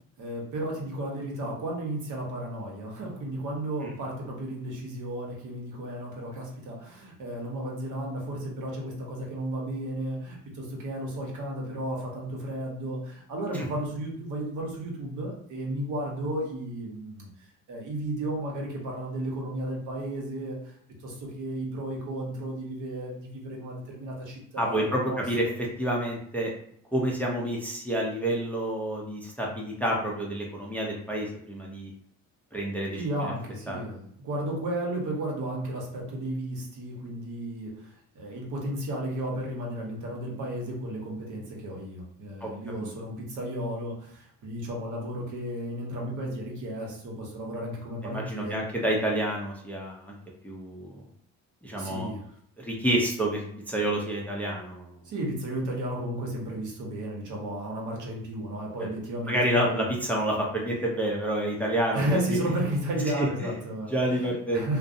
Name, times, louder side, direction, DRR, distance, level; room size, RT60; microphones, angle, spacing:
voice 1, 0.2-17.3 17.7-20.8 21.0-25.2 33.0-48.6 51.8-52.2 55.0-59.9 61.9-64.8, right 1 dB, 60° right, -1 dB, 0.9 m, -33 dB
voice 2, 24.6-25.5 25.8-26.5 26.9-31.9 32.5-33.3 33.7-33.8 42.4-42.5 42.8-42.9 48.0-50.1 50.4-51.0 51.6-52.1 52.6-55.0 59.3-62.4 63.2-63.5 63.9-64.6, right 1 dB, 5° left, -2 dB, 0.5 m, -29 dB
2.5 x 2.0 x 2.5 m, 0.66 s
supercardioid pair, 80°, 34 cm